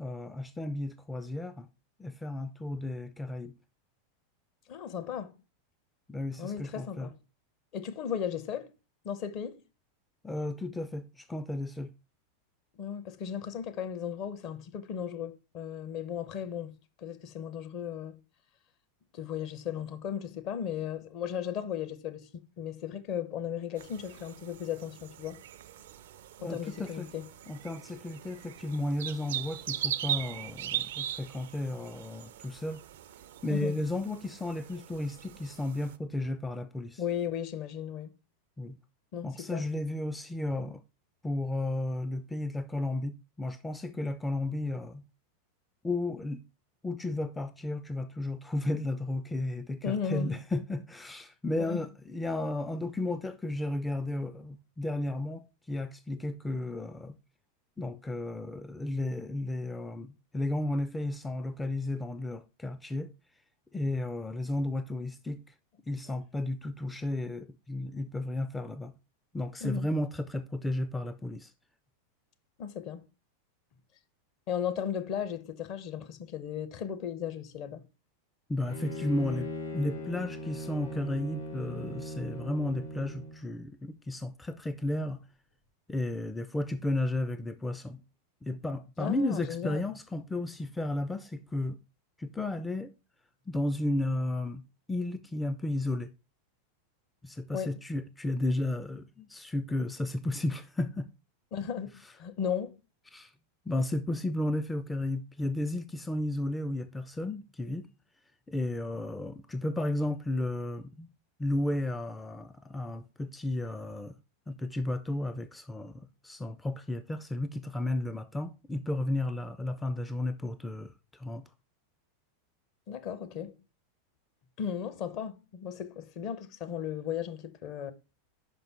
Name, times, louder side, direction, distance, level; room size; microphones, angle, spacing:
voice 1, 0.0-1.7 2.0-3.6 6.1-7.1 10.2-11.9 26.4-27.1 27.5-32.8 33.4-37.0 38.6-38.8 39.2-40.8 41.2-45.1 45.8-46.4 46.8-57.2 57.8-63.1 63.7-65.4 65.9-69.0 69.3-71.5 78.5-85.3 85.9-88.0 88.4-91.8 92.2-92.9 93.5-96.1 97.2-101.1 103.1-103.3 103.7-107.9 108.5-111.1 111.4-114.2 114.5-121.4, left 1 dB, 10° left, 0.4 m, -33 dB
voice 2, 4.7-5.3 6.4-7.2 7.7-8.7 9.0-9.6 12.8-18.2 19.1-25.4 26.4-27.3 33.5-33.8 37.0-38.1 39.1-39.7 49.8-50.3 51.6-51.8 69.6-69.9 72.6-73.1 74.5-77.9 89.0-89.8 97.5-97.8 101.5-102.8 122.9-123.6 124.6-127.9, left 8 dB, 45° left, 0.8 m, -36 dB
sound 1, 23.8-36.0, right 11 dB, 60° right, 0.4 m, -40 dB
Bowed string instrument, 78.7-83.4, left 1 dB, 80° left, 3.2 m, -39 dB
5.4 x 5.3 x 4.2 m
figure-of-eight pair, 90°, 0 cm